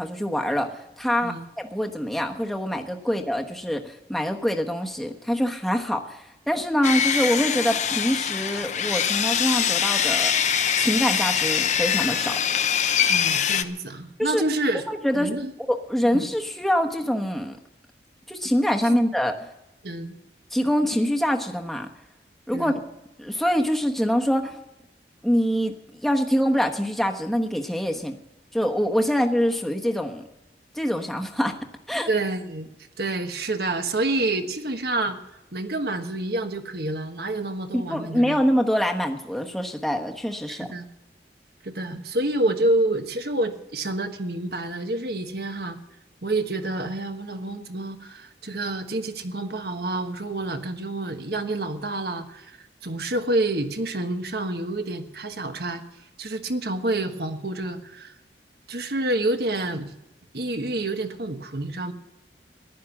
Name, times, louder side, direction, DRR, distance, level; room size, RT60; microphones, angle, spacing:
voice 1, 0.0-10.3 10.8-12.4 14.2-14.4 14.9-15.3 15.7-17.6 18.3-19.3 20.5-21.9 22.5-22.8 23.2-24.6 25.2-25.7 26.0-28.2 28.5-30.2 30.7-31.6 31.9-32.1 37.7-40.7, equal, ahead, 3 dB, 1.1 m, -25 dB
Sawing, 6.8-13.6, left 8 dB, 40° left, 0.7 m, -23 dB
voice 2, 13.1-14.9 15.1-15.5 16.1-16.3 19.8-20.2 22.5-22.8 32.1-32.7 33.0-35.2 35.5-38.4 40.5-40.9 41.6-45.8 46.2-55.8 56.2-58.1 58.7-59.9 60.3-61.9, right 2 dB, 60° right, 7 dB, 1.3 m, -28 dB
14.5 x 11.0 x 7.1 m, 0.90 s
head